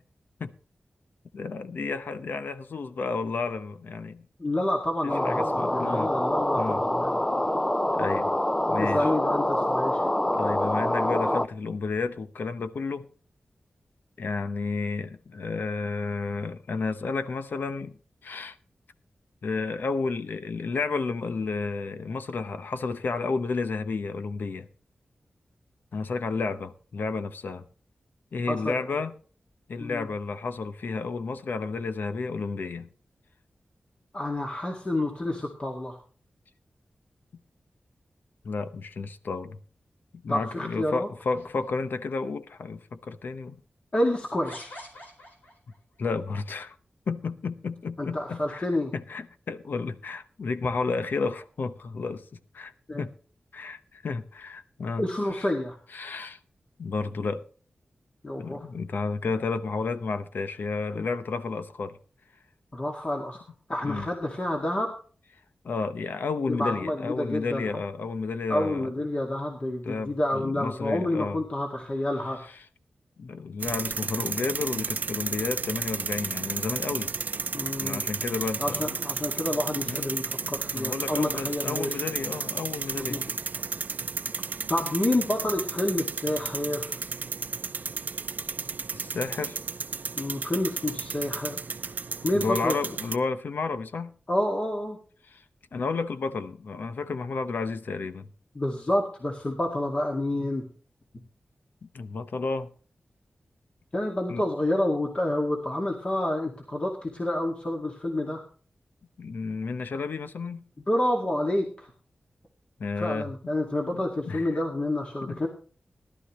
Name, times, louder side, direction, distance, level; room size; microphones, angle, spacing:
voice 1, 1.3-4.2 5.2-6.1 6.5-6.8 7.9-8.3 8.7-9.1 10.4-13.1 14.2-18.0 18.2-18.6 19.4-24.7 25.9-27.7 28.3-29.2 29.7-32.9 38.4-39.6 40.2-43.6 46.0-46.8 47.1-48.7 48.9-52.7 53.0-53.1 53.5-55.5 55.9-56.4 56.8-57.5 58.4-62.0 63.8-64.1 65.6-68.9 69.8-71.4 73.2-77.1 77.8-79.0 79.9-80.1 80.4-83.2 88.9-89.6 92.3-94.1 95.2-95.4 95.7-98.3 101.8-102.7 104.3-104.4 109.2-110.6 112.8-113.3 113.9-114.5 115.2-115.5, left 4 dB, 80° left, 0.8 m, -31 dB
voice 2, 4.4-7.3 8.8-10.1 28.5-28.7 29.8-30.1 34.1-36.0 40.3-41.1 43.9-44.7 48.0-48.9 52.9-53.0 55.0-55.8 58.2-58.7 62.7-63.4 63.7-64.9 66.5-67.8 68.5-72.4 77.5-78.0 78.6-82.0 83.0-83.3 84.7-87.1 90.2-91.6 91.9-92.0 92.2-92.7 94.3-95.0 98.6-100.6 103.9-108.4 110.9-111.9 113.0-115.5, left 1 dB, 35° left, 2.1 m, -29 dB
sound 1, 5.1-11.5, left 1 dB, 10° left, 0.5 m, -26 dB
sound 2, 41.2-42.1 42.9-43.0 44.4-45.8, left 1 dB, 65° left, 4.3 m, -46 dB
sound 3, 73.6-93.2, right 5 dB, 60° right, 0.7 m, -33 dB
18.5 x 11.5 x 3.1 m
wide cardioid pair, 125°, 3 cm